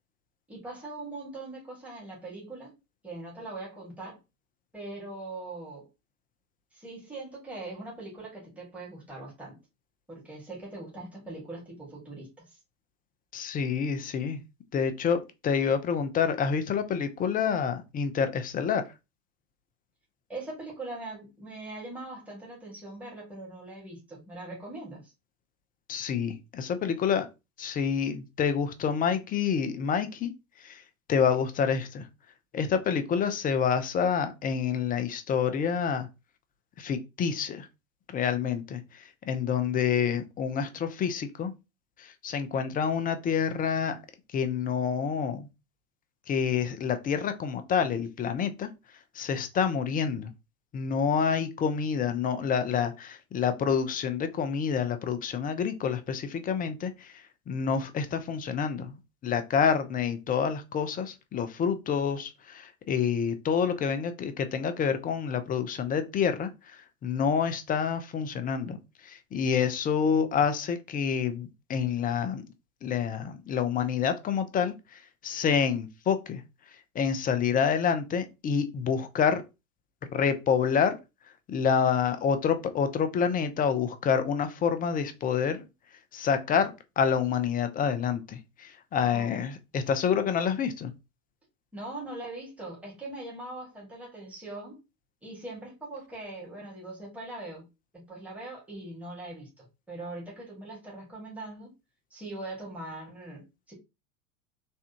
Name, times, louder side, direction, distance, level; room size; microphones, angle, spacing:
voice 1, 0.5-2.7 3.0-4.2 4.7-5.9 6.7-9.6 10.1-12.6 20.3-25.1 89.0-89.3 91.7-94.8 95.2-97.7 97.9-101.7 102.1-103.7, right 2 dB, 5° right, 2.0 m, -41 dB
voice 2, 13.3-14.4 14.7-18.8 25.9-27.3 27.6-30.3 30.6-30.8 31.1-32.1 32.5-36.1 36.8-37.7 38.1-41.5 42.0-44.0 44.3-45.5 46.3-48.7 49.1-50.3 50.7-57.1 57.5-58.9 59.2-68.8 69.0-72.4 72.8-76.4 76.9-79.4 80.1-80.9 81.5-85.6 86.1-90.9, left 7 dB, 20° left, 0.5 m, -28 dB
3.5 x 3.2 x 2.9 m
figure-of-eight pair, 85°, 43 cm